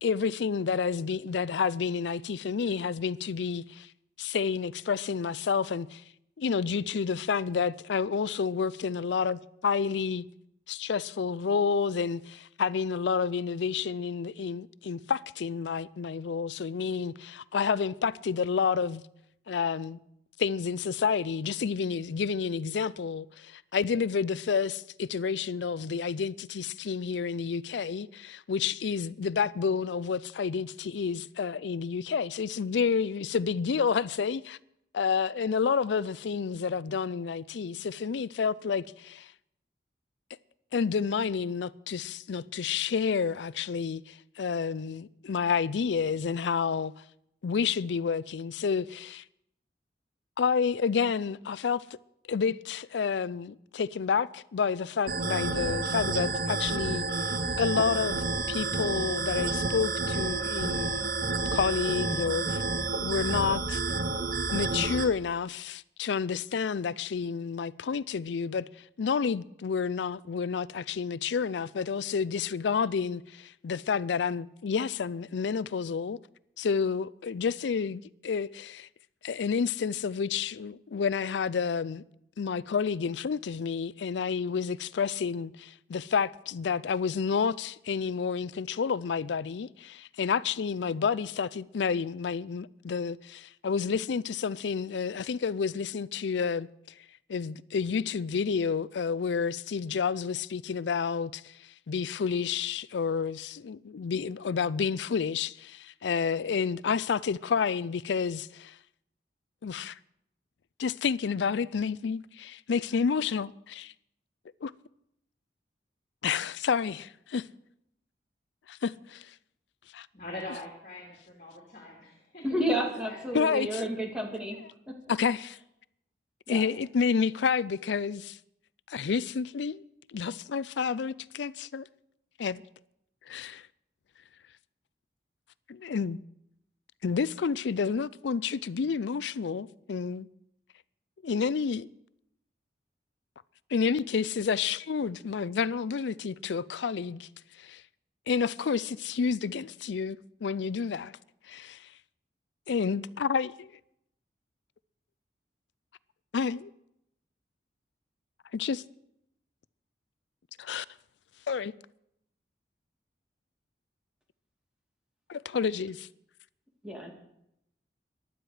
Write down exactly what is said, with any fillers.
everything that has been that has been in I T for me has been to be saying, expressing myself, and you know, due to the fact that I also worked in a lot of highly stressful roles and having a lot of innovation in in impacting my my role. So meaning I have impacted a lot of um, things in society. Just to give you giving you an example, I delivered the first iteration of the identity scheme here in the U K, which is the backbone of what identity is uh, in the U K. So it's very it's a big deal, I'd say, uh, and a lot of other things that I've done in I T. So for me, it felt like undermining not to not to share actually um, my ideas and how we should be working. So I again I felt a bit um, taken back by the fact by the fact that actually a lot of people that I spoke to, in colleagues, or were not mature enough to understand actually my point of view, but not only were not were not actually mature enough, but also disregarding the fact that I'm yes I'm menopausal. So just a, a, an instance of which, when I had um, my colleague in front of me and I was expressing the fact that I was not anymore in control of my body, and actually my body started my my the. I was listening to something, uh, I think I was listening to uh, a, a YouTube video uh, where Steve Jobs was speaking about be foolish or be, about being foolish. Uh, and I started crying because oof, just thinking about it makes me, makes me emotional. Sorry. Not at all. I cry in this room all the time. Yeah, absolutely. Right. You're in good company. Okay. Yeah. It, it made me cry because I recently lost my father to cancer. And in, in this country does not want you to be emotional. And in any in any cases, I showed my vulnerability to a colleague. And of course, it's used against you when you do that. And I, I, I just, sorry. Apologies. Yeah.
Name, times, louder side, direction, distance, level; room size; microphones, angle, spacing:
voice 1, 0.0-3.9 4.2-6.0 6.4-10.2 10.7-19.0 19.5-20.0 20.4-34.6 34.9-39.3 40.7-46.9 47.4-49.2 50.4-51.8 52.3-57.0 57.6-61.1 61.5-62.6 63.0-63.8 64.5-68.7 69.0-76.2 76.6-78.9 79.2-82.0 82.4-96.7 97.3-101.6 101.9-108.8 109.6-110.0 110.8-113.9 114.6-114.7 116.2-117.5 118.7-119.3 119.9-120.1 123.3-123.9 125.1-125.6 126.5-128.4 128.9-129.8 130.1-131.9 132.4-132.6 133.3-133.6 135.7-136.2 137.0-140.3 141.2-141.9 143.7-147.3 147.6-147.8 148.3-151.2 151.5-151.9 152.7-153.7 156.3-156.7 158.5-158.8 160.6-160.9 161.5-161.8 165.3-166.1, left 6 dB, 85° left, 0.4 m, -29 dB
sound 1, 55.1-65.0, right 3 dB, 50° right, 0.9 m, -30 dB
voice 2, 120.1-123.2, left 2 dB, 45° left, 2.7 m, -43 dB
voice 3, 122.4-124.6 126.5-126.6 166.8-167.1, right 1 dB, 5° right, 2.1 m, -30 dB
15.5 x 11.5 x 4.9 m
head